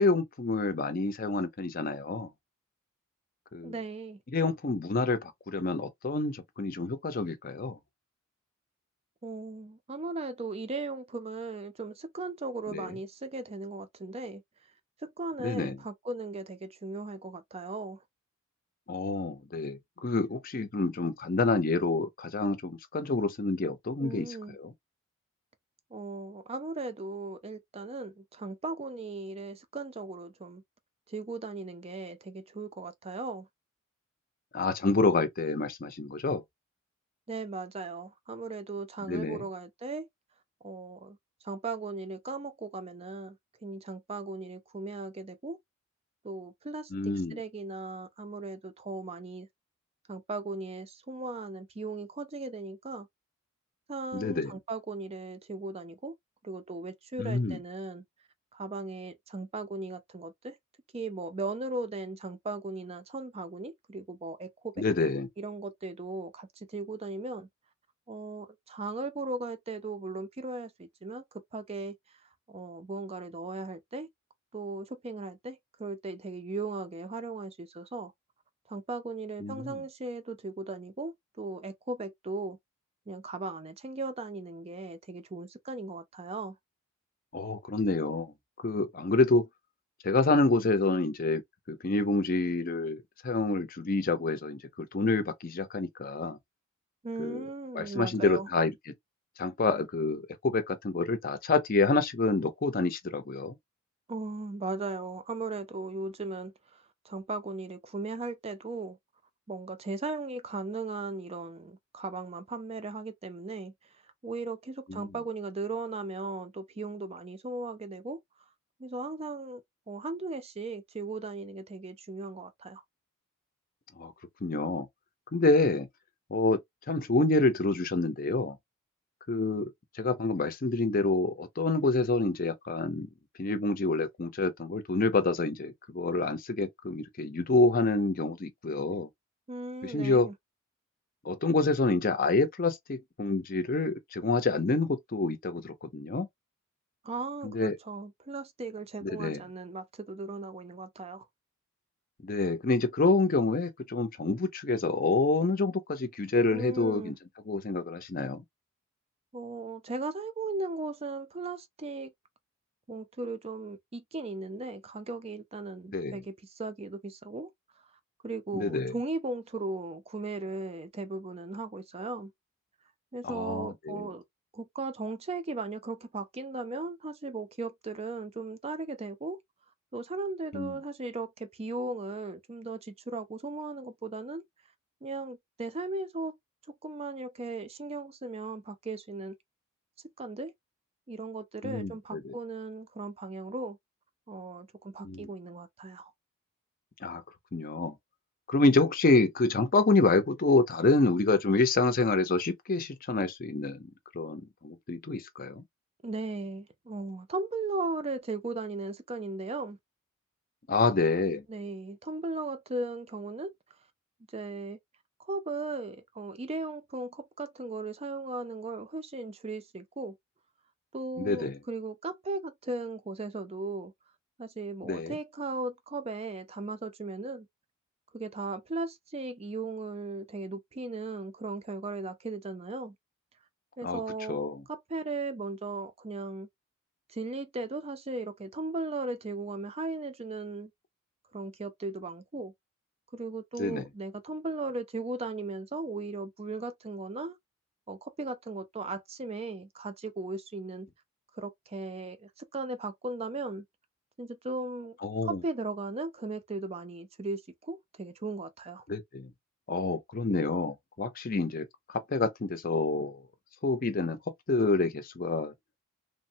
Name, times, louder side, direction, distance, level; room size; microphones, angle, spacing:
voice 1, 0.0-2.3 3.5-3.7 4.3-7.8 12.7-12.9 15.4-15.8 18.9-24.3 24.5-24.7 34.5-36.4 39.1-39.5 46.9-47.4 54.1-54.5 57.2-57.6 64.8-65.3 79.4-79.8 87.3-88.3 88.6-89.5 90.0-91.4 91.7-96.4 97.2-97.5 97.7-98.7 99.4-103.6 114.9-115.1 124.0-124.1 124.4-124.9 125.3-125.9 126.3-126.6 126.9-128.6 129.3-129.7 130.0-133.1 133.4-139.1 139.8-140.3 141.2-146.3 147.4-147.8 149.0-149.4 152.2-157.1 157.5-158.4 165.9-166.2 168.5-168.9 173.2-174.1 180.5-180.8 191.6-192.3 195.0-195.3 197.0-197.2 197.5-197.9 198.5-205.6 210.7-211.4 221.2-221.6 224.8-225.2 233.8-234.0 234.3-234.6 243.6-243.8 255.0-255.4 258.9-259.3 259.7-263.2 263.6-264.2 264.5-265.5, left 3 dB, 40° left, 0.5 m, -27 dB
voice 2, 3.6-4.2 9.2-14.4 15.0-18.0 24.0-24.6 25.9-30.6 31.1-33.5 37.3-40.1 40.6-41.2 41.4-45.6 46.2-49.5 50.1-53.1 53.9-56.1 56.4-58.0 58.5-60.6 60.9-64.8 65.4-67.5 68.1-72.0 72.5-74.1 74.5-78.1 78.7-82.6 83.1-86.6 97.0-98.5 104.1-109.0 109.5-113.7 114.2-118.2 118.8-122.8 139.5-140.4 147.0-151.2 156.5-157.2 159.3-162.1 162.9-167.5 168.2-172.3 173.1-174.2 174.5-179.4 179.9-184.4 185.0-186.4 186.7-189.4 190.2-190.5 191.1-193.8 194.3-196.1 206.0-209.8 211.5-213.5 214.3-214.8 215.2-220.2 220.9-223.9 224.4-227.5 228.1-233.0 233.8-234.4 234.7-236.5 237.1-240.7 241.3-242.5 243.1-247.4 247.9-250.9 251.3-253.7 254.2-255.0 255.2-258.8, right 3 dB, 30° right, 0.4 m, -37 dB
3.3 x 2.1 x 2.7 m
head